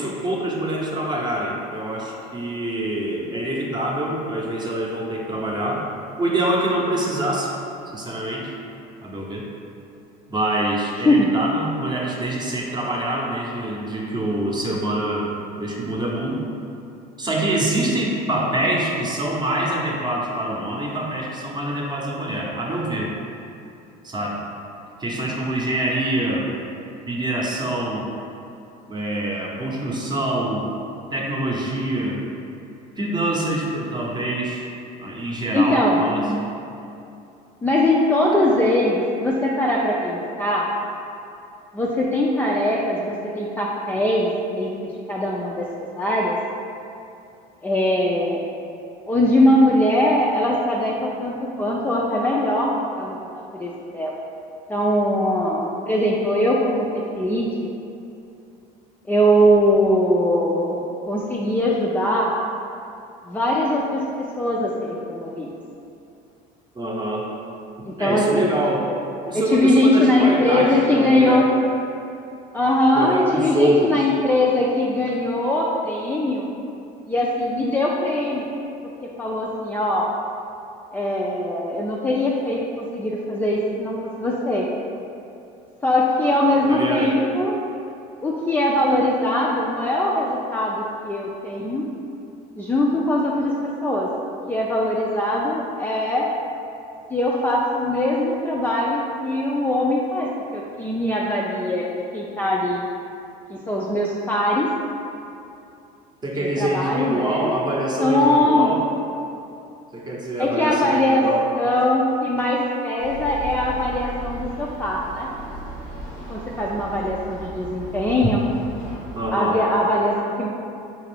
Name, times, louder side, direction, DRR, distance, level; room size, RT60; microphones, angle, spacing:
voice 1, 0.0-5.8 6.2-7.5 7.9-8.5 9.0-9.4 10.3-16.4 17.2-23.1 24.0-24.4 25.0-26.5 27.0-28.1 28.9-30.7 31.1-32.2 33.0-34.7 35.0-36.6 66.8-67.3 68.0-68.9 69.3-71.4 72.9-74.0 86.5-87.2 106.2-108.8 109.9-111.5 119.1-119.6, right 1 dB, 20° right, -2 dB, 0.7 m, -25 dB
voice 2, 11.0-11.3 35.5-36.0 37.6-40.7 41.7-46.4 47.6-48.4 49.1-52.7 53.0-54.1 54.7-56.9 57.2-57.7 59.1-62.3 63.3-65.5 67.9-68.6 69.3-71.6 72.5-76.5 77.1-78.5 79.0-80.1 80.9-84.7 85.8-87.6 88.2-91.9 92.6-94.1 94.5-96.3 97.1-101.9 102.1-102.8 103.5-104.7 106.4-107.6 108.0-108.7 110.4-111.3 111.6-115.3 116.3-118.4 119.3-120.5, left 1 dB, 10° left, -4 dB, 0.3 m, -21 dB
sound 1, 113.0-119.3, right 1 dB, 90° right, 1.2 m, -36 dB
4.3 x 2.4 x 3.3 m, 2.7 s
supercardioid pair, 95°, 19 cm